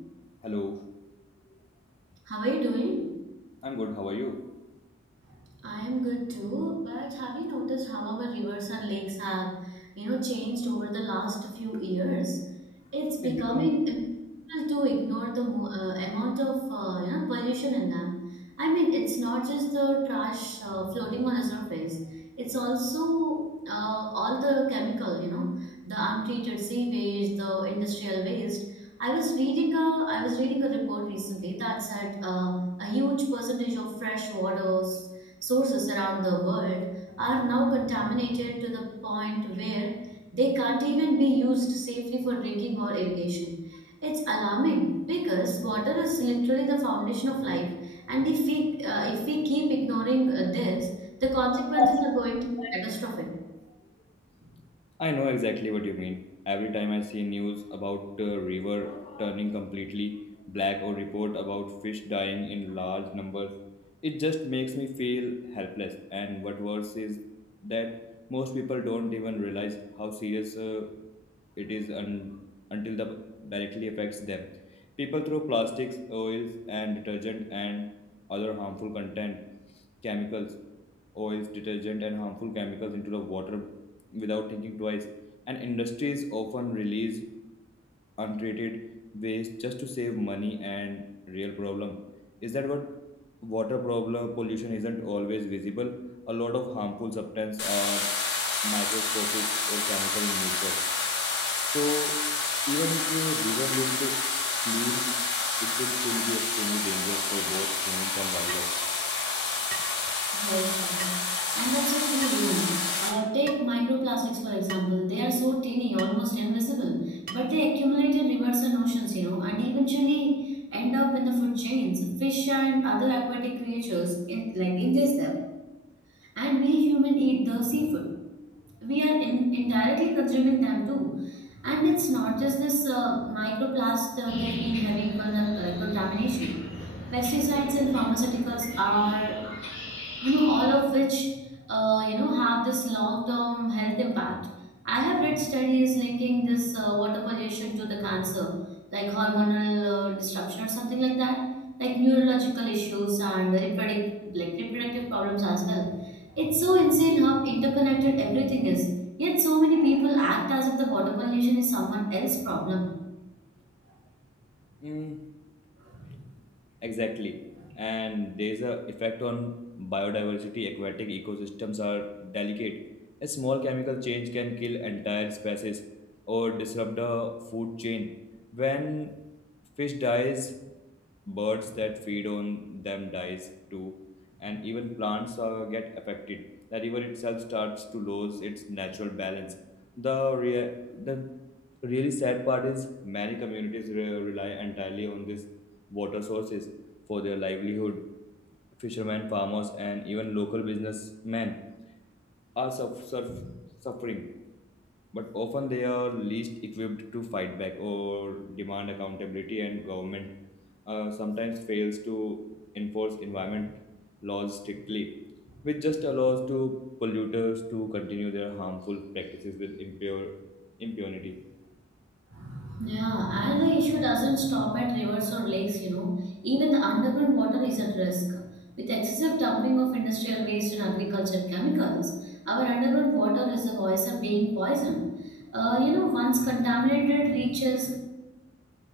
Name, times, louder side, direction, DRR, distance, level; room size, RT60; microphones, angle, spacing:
voice 1, 0.4-0.8 3.6-4.4 13.2-13.8 51.7-52.0 52.6-52.8 55.0-56.2 56.5-60.2 60.5-63.5 64.0-67.2 67.6-67.9 68.3-70.9 71.6-72.4 72.7-73.2 73.4-74.5 75.0-77.9 78.3-79.4 80.0-80.5 81.1-83.7 84.1-85.1 85.5-87.2 88.2-88.8 89.1-92.0 92.4-92.9 93.4-96.0 96.3-98.1 98.6-100.8 101.6-102.2 102.7-104.2 104.6-105.0 105.6-108.7 164.8-165.2 166.8-167.4 167.8-172.8 173.2-175.8 176.3-178.1 178.5-179.1 179.8-180.5 181.3-184.0 184.4-186.4 186.7-189.5 190.0-191.3 191.8-195.4 195.9-196.7 197.1-198.0 198.8-201.5 202.6-203.3 203.8-204.2 205.1-210.3 210.9-212.4 212.7-213.7 214.2-215.1 215.6-220.3 220.8-221.4, left 2 dB, 35° left, 8 dB, 0.5 m, -32 dB
voice 2, 2.3-3.1 5.6-9.6 10.0-12.4 12.9-14.0 14.5-18.2 18.6-22.0 22.4-25.5 25.8-28.6 29.0-35.0 35.4-36.9 37.2-39.9 40.3-43.6 44.0-50.9 51.2-52.4 52.7-53.3 110.3-125.4 126.4-128.1 128.8-131.1 131.6-136.6 137.1-139.4 140.2-141.3 141.7-144.4 144.8-148.5 148.9-151.5 151.8-155.9 156.4-158.9 159.2-162.9 165.9-166.1 203.3-203.4 222.3-226.1 226.4-228.4 228.8-232.1 232.5-235.0 235.5-238.0, right 1 dB, 80° right, -2 dB, 1.4 m, -27 dB
sound 1, 97.6-113.1, left 4 dB, 60° left, 1.4 m, -29 dB
sound 2, 108.5-108.7 109.7-110.0 111.0-111.2 112.2-112.5 113.5-113.6 114.7-114.9 116.0-116.2 117.3-117.6, right 7 dB, 50° right, 0.5 m, -38 dB
sound 3, 134.3-140.8, equal, 85° left, 2.3 m, -37 dB
7.7 x 3.2 x 5.5 m, 1.0 s
head